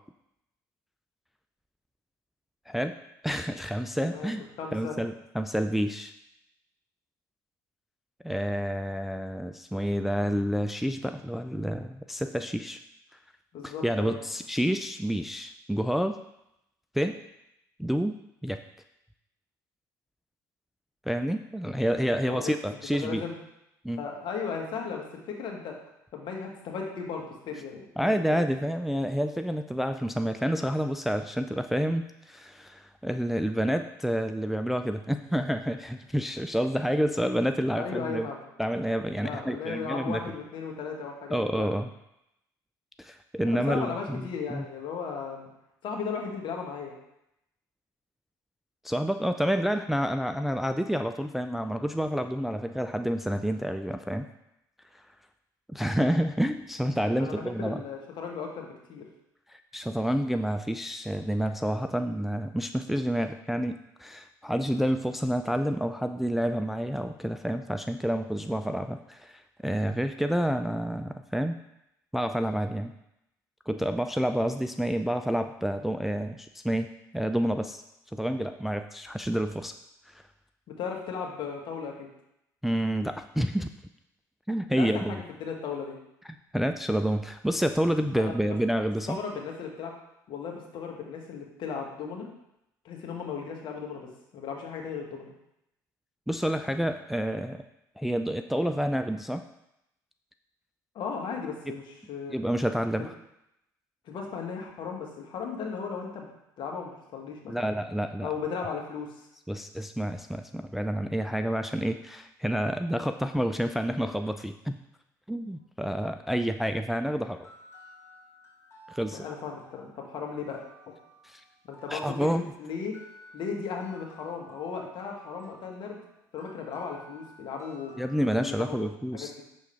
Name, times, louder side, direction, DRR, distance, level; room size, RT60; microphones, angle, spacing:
voice 1, 3.2-4.4 4.7-6.1 8.2-12.8 13.6-16.2 16.9-17.2 17.8-18.1 18.4-18.6 21.1-23.2 23.8-24.0 28.0-38.3 38.6-40.2 41.3-41.9 43.0-44.6 48.8-54.3 54.9-55.1 55.7-57.8 59.5-71.6 72.1-72.9 73.7-77.8 78.1-79.7 80.1-80.2 82.6-83.7 84.5-85.2 86.5-89.2 96.3-97.6 98.0-99.4 102.3-103.1 107.5-108.3 109.5-114.8 115.3-117.5 118.9-119.2 121.2-121.4 121.9-122.5 128.0-129.3, equal, ahead, 7 dB, 0.3 m, -29 dB
voice 2, 4.6-5.0 13.5-14.2 22.3-22.5 22.9-23.3 24.0-25.8 26.1-27.9 28.3-28.5 37.8-38.4 39.2-41.7 43.4-45.5 45.8-46.9 57.2-59.1 80.7-82.1 84.7-86.0 88.2-88.4 89.1-89.9 90.3-92.3 92.8-95.3 100.9-102.3 104.0-106.3 106.6-107.7 108.2-109.2 119.2-120.6 121.6-122.9 123.3-126.0 126.3-127.9 128.3-129.4, left 5 dB, 55° left, 1 dB, 1.4 m, -36 dB
sound 1, 117.4-128.7, equal, 30° left, 2.2 m, -54 dB
6.3 x 3.5 x 4.4 m, 0.84 s
hypercardioid pair, 60°, 10 cm